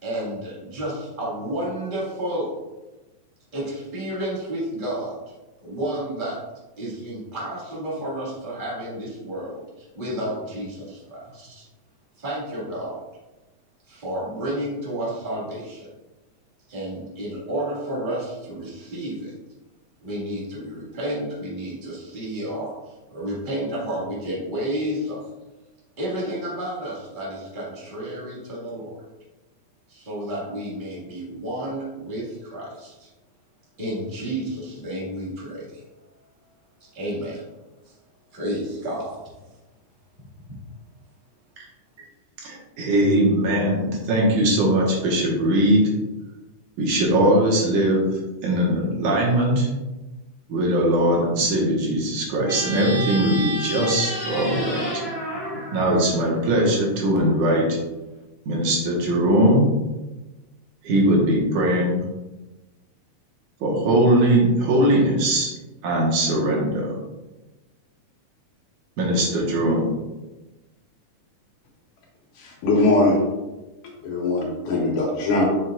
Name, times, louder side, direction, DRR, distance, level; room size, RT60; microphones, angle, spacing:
voice 1, 0.0-2.5 3.5-5.2 5.6-6.4 6.8-11.7 12.2-13.0 13.9-15.9 16.7-19.3 20.0-25.2 26.0-28.9 29.9-33.1 33.8-35.8 36.8-37.4 37.8-38.0 38.3-39.5 41.5-41.7, right 1 dB, 20° right, -7 dB, 1.7 m, -31 dB
voice 2, 42.4-45.9 46.8-48.0 48.4-49.7 50.5-54.8 55.7-57.7 58.5-59.7 60.8-62.0 63.6-65.5 65.8-67.0 69.0-69.9, right 1 dB, 75° right, -3 dB, 2.8 m, -20 dB
sound 1, 52.4-56.9, right 1 dB, 25° left, 1.1 m, -31 dB
voice 3, 72.4-73.2 74.0-75.4, left 2 dB, 80° left, -3 dB, 3.4 m, -21 dB
7.5 x 6.3 x 2.5 m, 1.1 s
omnidirectional pair, 3.7 m